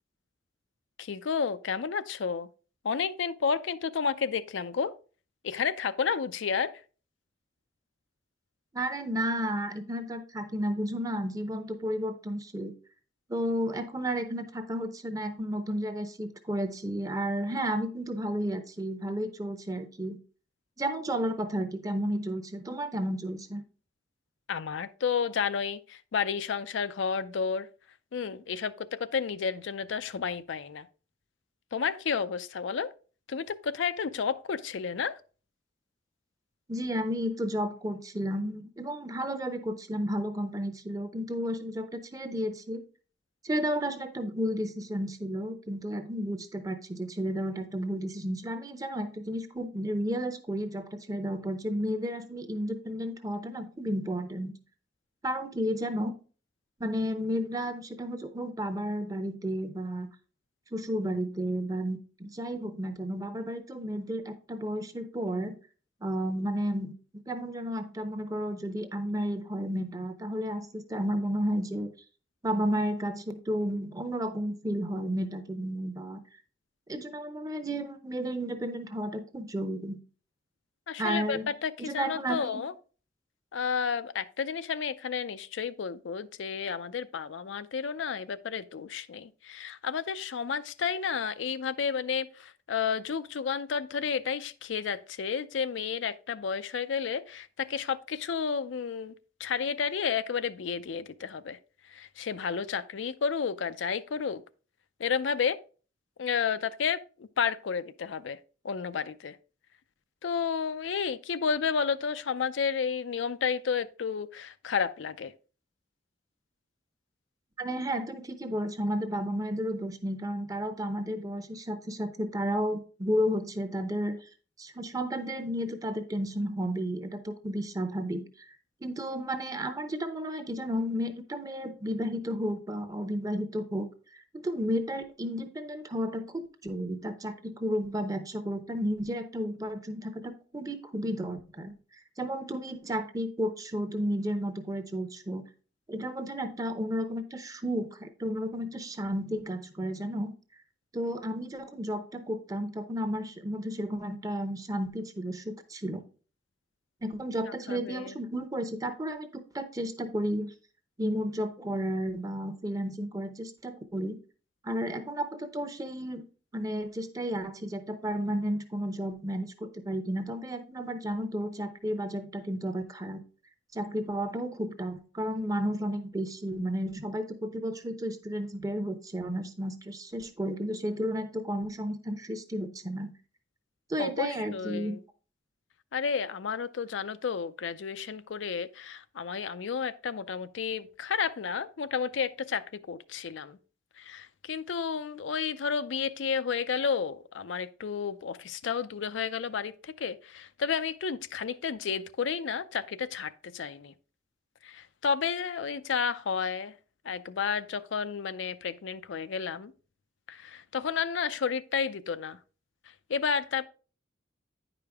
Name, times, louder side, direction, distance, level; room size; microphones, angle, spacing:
voice 1, 1.0-2.5 2.8-4.9 5.4-6.7 24.5-27.7 28.1-30.9 31.7-32.9 33.3-35.2 80.9-82.7 83.5-99.1 99.4-101.6 101.9-104.4 105.0-105.6 106.2-108.4 108.6-109.4 110.2-115.3 157.5-158.2 184.0-185.0 185.9-193.6 194.0-203.9 204.6-206.7 207.0-209.7 210.3-212.4 213.1-213.7, left 6 dB, 85° left, 0.4 m, -31 dB
voice 2, 8.7-12.7 13.3-20.2 20.8-23.6 36.7-42.8 43.4-54.5 55.2-56.1 56.8-60.1 60.7-65.6 66.0-66.9 67.3-71.9 72.4-76.2 76.9-80.0 81.0-81.5 81.8-82.6 117.6-124.3 124.6-128.6 128.8-133.9 134.1-141.7 142.2-145.4 145.9-150.3 150.9-156.0 157.0-160.5 161.0-164.2 164.6-166.2 166.5-173.2 173.7-183.1 183.9-185.0, equal, 20° right, 0.7 m, -32 dB
9.5 x 5.0 x 3.5 m
head